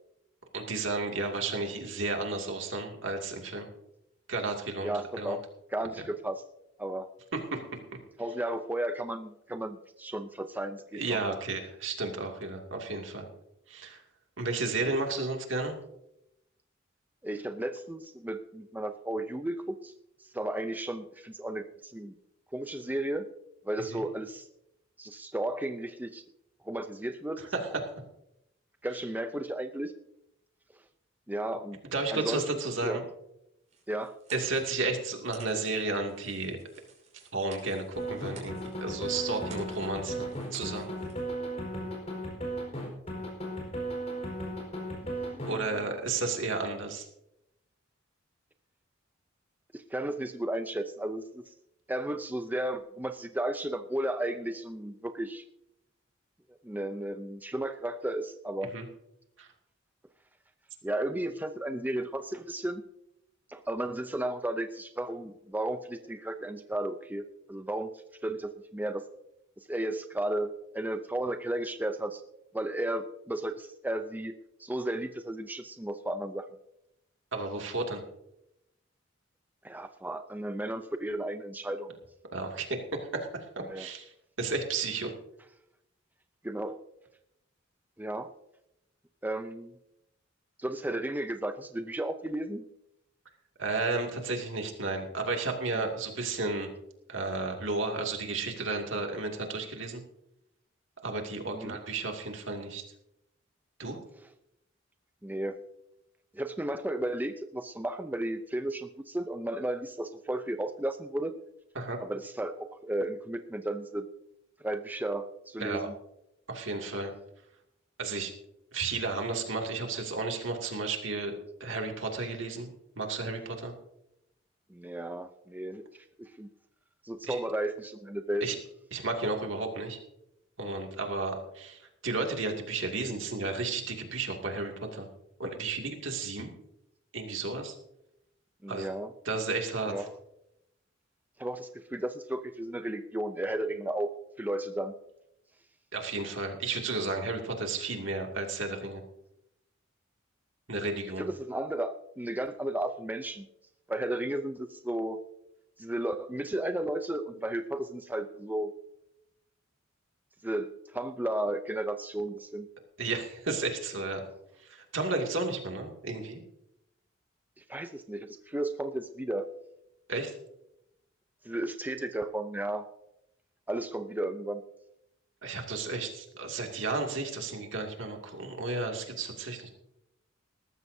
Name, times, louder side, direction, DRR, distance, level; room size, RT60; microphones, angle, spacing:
voice 1, 0.5-3.7 4.3-4.9 5.2-5.4 6.0-6.1 7.5-7.6 10.9-13.3 13.7-14.0 14.4-15.7 23.9-24.0 27.4-27.6 31.9-33.0 34.3-36.6 37.3-40.9 45.5-47.1 58.7-58.9 59.4-59.5 77.3-78.0 82.3-84.1 84.4-85.1 93.6-96.7 97.1-100.0 101.0-102.8 103.8-104.0 111.8-112.0 115.6-115.9 116.5-117.1 118.0-118.3 118.7-123.7 127.2-127.4 128.4-128.6 128.9-130.0 130.6-135.1 135.4-136.5 137.1-137.8 138.7-138.9 139.2-139.9 145.9-149.0 150.7-151.3 163.0-164.2 164.6-166.4 170.1-170.3 175.4-179.7, right 3 dB, 75° right, 2 dB, 2.4 m, -33 dB
voice 2, 4.8-6.4 6.8-7.1 8.2-11.4 17.2-19.9 20.2-22.1 22.5-23.3 23.7-24.5 25.0-26.2 26.6-27.5 28.8-29.9 31.3-31.8 32.1-32.4 32.8-33.0 33.9-34.2 45.2-45.9 49.7-51.5 51.9-55.4 56.6-58.7 60.8-62.8 63.5-69.0 69.7-72.2 72.5-74.3 74.6-76.5 79.6-81.9 83.6-83.9 86.4-86.8 88.0-88.3 89.2-89.7 90.6-92.6 95.7-95.9 101.5-101.8 105.2-105.6 106.3-111.4 112.0-114.1 114.6-116.0 124.7-125.8 126.2-126.5 127.0-128.5 138.6-139.1 139.9-140.1 141.4-144.1 144.4-144.9 151.2-153.5 153.9-155.2 155.8-158.7 160.4-162.7 167.6-169.5 171.4-172.9 173.7-174.6, right 1 dB, 10° right, 8 dB, 0.5 m, -34 dB
sound 1, 33.7-41.3, right 4 dB, 40° right, 5.8 m, -54 dB
sound 2, 37.9-45.5, right 1 dB, 35° left, 4.6 m, -35 dB
19.5 x 14.0 x 2.7 m, 0.83 s
head